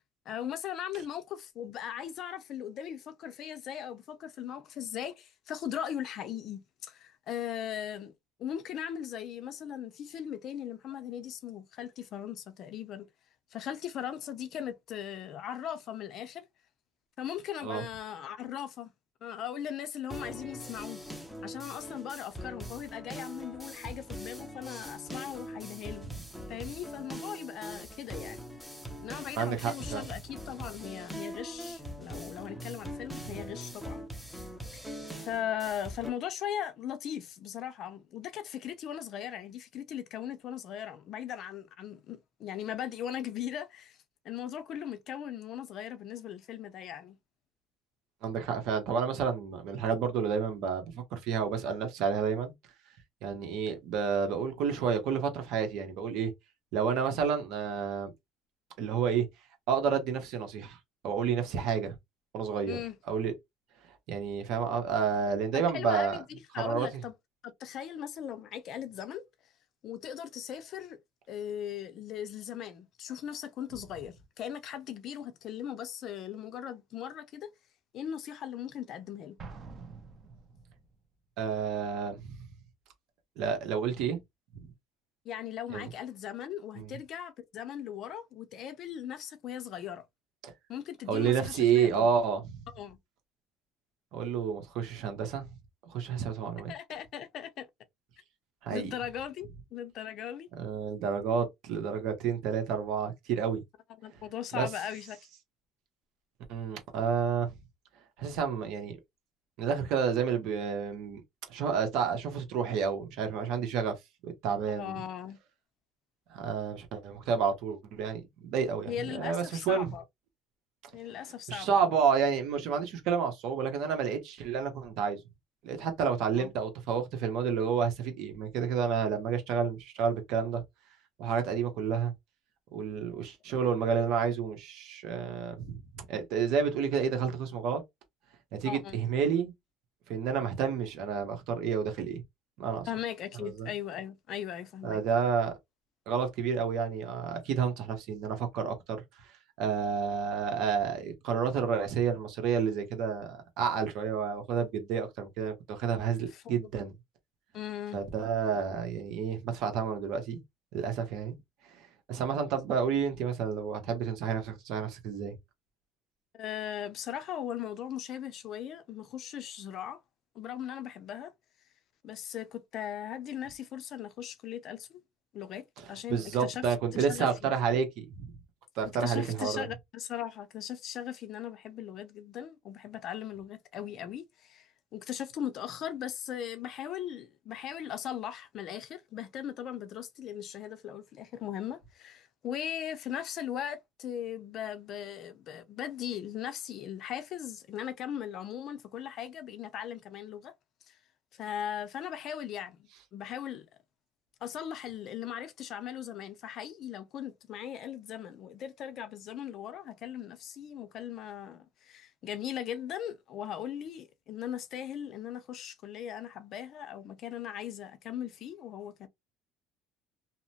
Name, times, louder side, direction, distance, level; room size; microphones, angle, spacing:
voice 1, 0.3-8.1 8.4-13.1 13.5-16.5 17.2-18.9 19.2-21.0 21.4-26.1 26.5-28.4 29.0-34.0 34.7-34.9 35.2-44.0 44.2-47.2 62.7-63.0 65.5-66.2 66.5-67.1 67.4-69.2 69.8-71.0 71.3-77.5 77.9-79.4 85.2-90.0 90.7-92.1 92.8-93.0 96.7-97.7 98.7-100.5 104.0-105.2 114.7-115.4 118.9-120.0 120.9-121.9 126.3-126.5 138.6-139.0 142.9-145.0 156.2-156.6 157.5-158.0 166.3-170.0 170.4-171.3 172.0-175.0 175.3-176.7 177.0-177.5 179.0-200.5 200.9-201.0 201.3-203.7 204.4-219.1, left 10 dB, 60° left, 0.5 m, -39 dB
sound 1, 20.1-36.1, equal, ahead, 0.6 m, -42 dB
voice 2, 29.3-30.0 48.2-50.9 51.1-52.5 53.2-56.3 56.7-58.1 58.8-59.3 59.7-60.8 61.0-61.9 62.3-62.8 63.1-63.3 64.1-66.2 66.6-66.9 81.4-82.5 83.4-84.2 85.7-85.9 86.8-86.9 90.4-90.5 91.1-92.4 94.1-95.4 95.9-96.7 98.6-98.9 100.6-103.6 104.5-104.7 106.5-107.5 108.2-109.0 109.6-111.2 111.5-113.9 114.2-114.9 116.3-119.9 121.5-125.2 125.6-130.6 131.2-132.1 132.7-135.8 136.1-137.8 138.5-139.5 140.1-142.2 142.6-142.9 143.4-143.7 144.8-145.5 146.1-149.0 149.6-156.9 157.9-160.4 160.7-161.4 161.7-161.8 162.1-165.3 176.1-178.2 178.8-179.6, right 6 dB, 75° right, 0.9 m, -30 dB
Explosion, 79.4-81.0, right 4 dB, 40° right, 0.9 m, -47 dB
2.8 x 2.1 x 2.7 m
cardioid pair, 105°, 0 cm